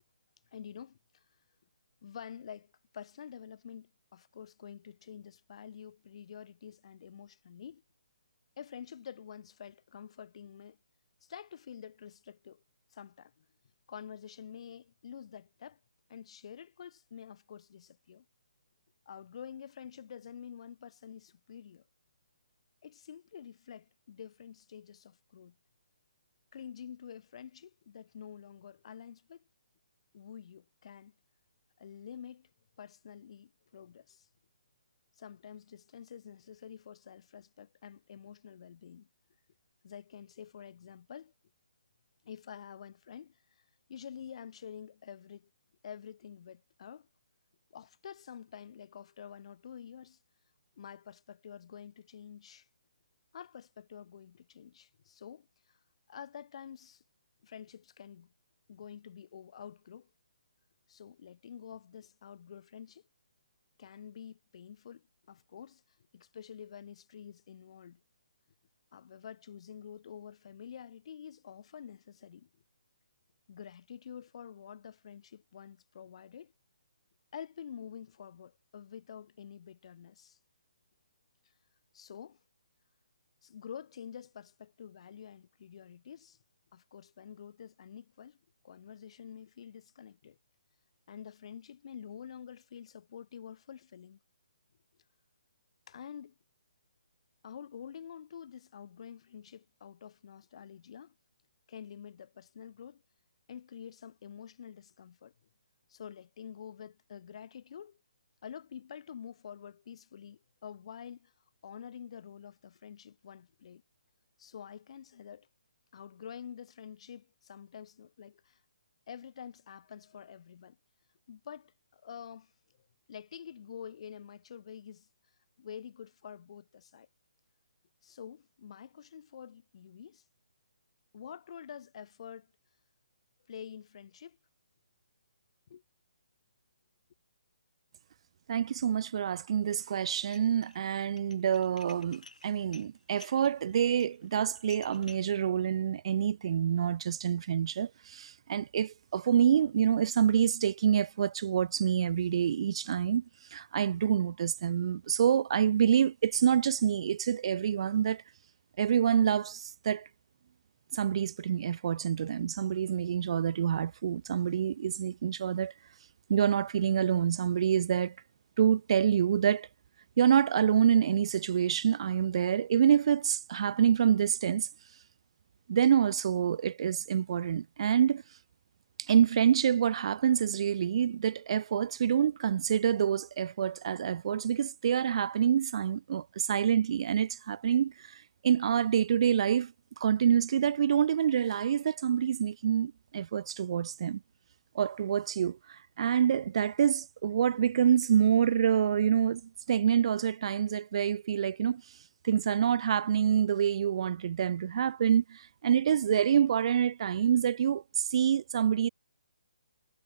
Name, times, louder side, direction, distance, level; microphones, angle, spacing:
voice 1, 0.5-1.2 2.0-7.8 8.6-10.8 11.2-12.6 12.9-13.5 13.9-15.8 16.1-18.3 19.1-21.8 22.8-25.6 26.5-29.4 30.1-31.1 31.8-32.5 32.8-34.3 35.2-39.1 39.8-41.3 42.2-43.3 43.9-45.5 45.8-47.1 47.7-50.2 50.8-52.7 53.3-55.8 56.1-57.0 57.4-58.3 58.7-60.1 60.9-63.0 63.8-65.8 66.1-68.0 68.9-72.5 73.5-76.5 77.3-80.4 81.9-82.4 83.4-86.4 86.7-88.4 88.6-90.4 91.1-94.2 95.9-96.3 97.4-101.2 101.7-103.0 103.5-105.3 105.9-108.0 108.4-111.3 111.6-113.8 114.4-115.5 115.9-118.6 119.1-120.8 121.3-122.5 123.1-125.1 125.6-127.1 128.0-130.2 131.1-132.5 133.5-134.4 135.7-135.8, left 8 dB, 50° left, 3.4 m, -48 dB
voice 2, 138.5-153.2 153.5-158.2 158.8-160.1 160.9-165.7 166.3-168.1 168.6-169.7 170.2-174.7 175.7-178.2 179.0-194.2 194.7-199.4 199.7-201.8 202.2-208.9, right 9 dB, 50° right, 0.4 m, -27 dB
Dishes pots and pans, 140.2-140.8 141.1-145.3, left 3 dB, 80° left, 3.6 m, -53 dB
figure-of-eight pair, 145°, 4 cm